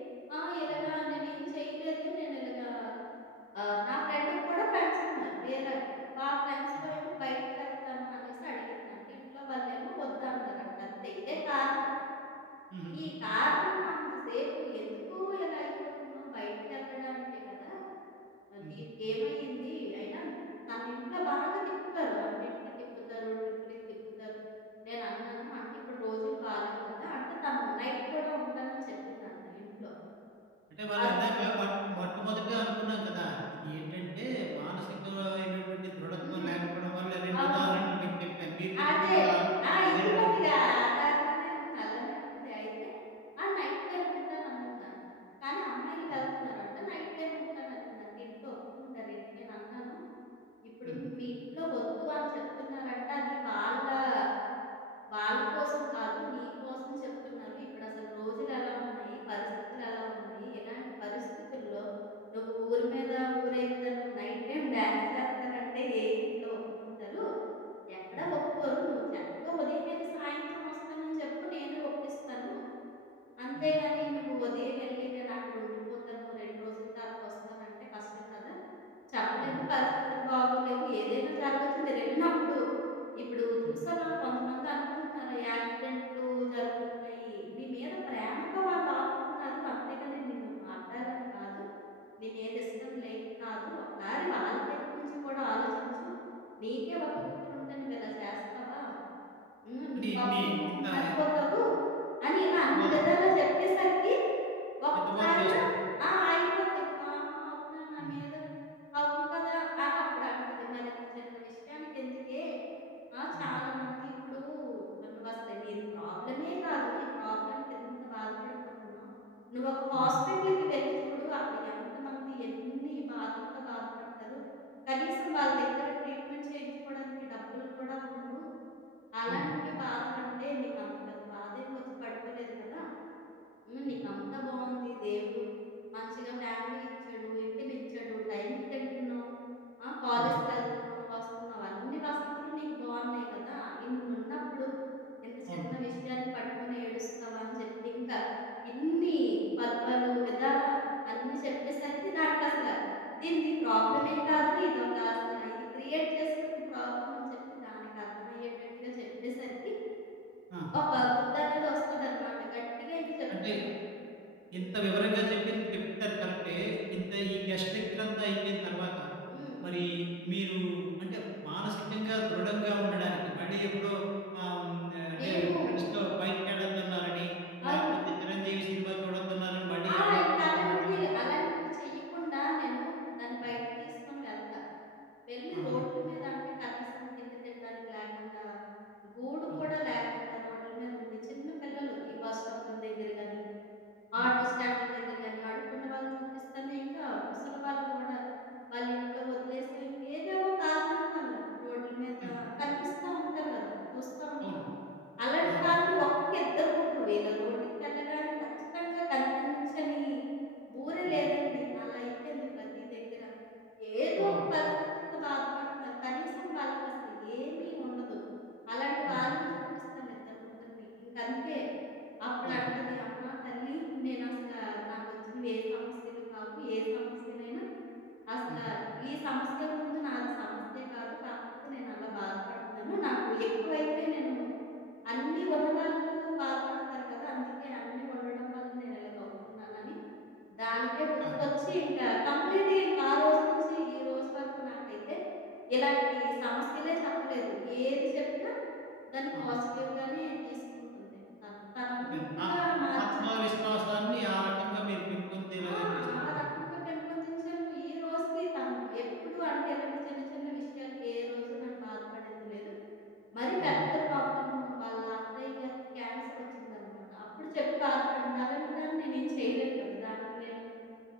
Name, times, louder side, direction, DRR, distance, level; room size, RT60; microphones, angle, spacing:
voice 1, 0.3-2.9 3.5-5.9 6.1-11.9 12.8-17.8 18.5-20.3 20.7-21.5 21.9-22.5 22.8-23.4 23.6-23.8 24.2-24.4 24.8-29.9 31.0-31.1 36.2-36.5 37.3-37.6 38.7-39.3 39.6-43.0 43.4-45.0 45.4-50.1 50.6-54.3 55.1-59.5 59.7-61.2 61.5-61.9 62.3-67.3 67.9-72.6 73.4-78.6 79.1-82.6 83.2-91.6 92.2-96.1 96.6-99.0 99.6-101.7 102.2-104.2 104.8-104.9 105.2-105.7 106.0-108.4 108.9-112.6 113.1-118.5 118.8-119.1 119.5-124.4 124.9-128.5 129.1-132.9 133.7-135.4 135.9-139.3 139.8-144.8 145.2-148.2 148.6-152.7 153.1-159.7 160.7-163.7 164.5-164.8 169.3-169.6 175.2-175.7 177.6-178.0 179.8-184.6 185.3-188.6 189.0-193.5 194.1-196.2 196.5-198.2 198.7-204.6 205.2-206.1 206.3-208.3 208.7-210.2 210.7-213.3 213.8-218.2 218.7-219.7 219.9-221.6 222.2-227.6 228.3-231.4 231.6-234.5 235.0-239.9 240.5-245.2 245.7-248.5 249.1-253.0 255.6-262.7 263.3-270.6, equal, 45° left, -5 dB, 0.4 m, -34 dB
voice 2, 30.8-39.4 39.8-40.2 50.8-51.0 73.6-73.7 79.4-79.5 100.0-101.1 102.7-103.0 105.1-105.5 108.0-108.2 113.3-113.5 119.9-120.1 129.3-129.4 140.2-140.3 145.5-145.7 160.5-160.7 163.3-163.6 164.5-169.1 169.6-174.0 174.3-177.3 177.6-177.8 178.2-181.0 185.5-185.8 189.5-189.6 194.2-194.3 202.2-202.3 204.4-204.6 205.4-205.6 211.1-211.2 214.2-214.4 219.1-219.2 222.4-222.6 228.5-228.6 241.2-241.3 249.3-249.4 252.1-252.5 253.0-256.4 263.6-263.8, right 2 dB, 60° right, -2 dB, 0.3 m, -35 dB
2.2 x 2.2 x 3.4 m, 2.6 s
head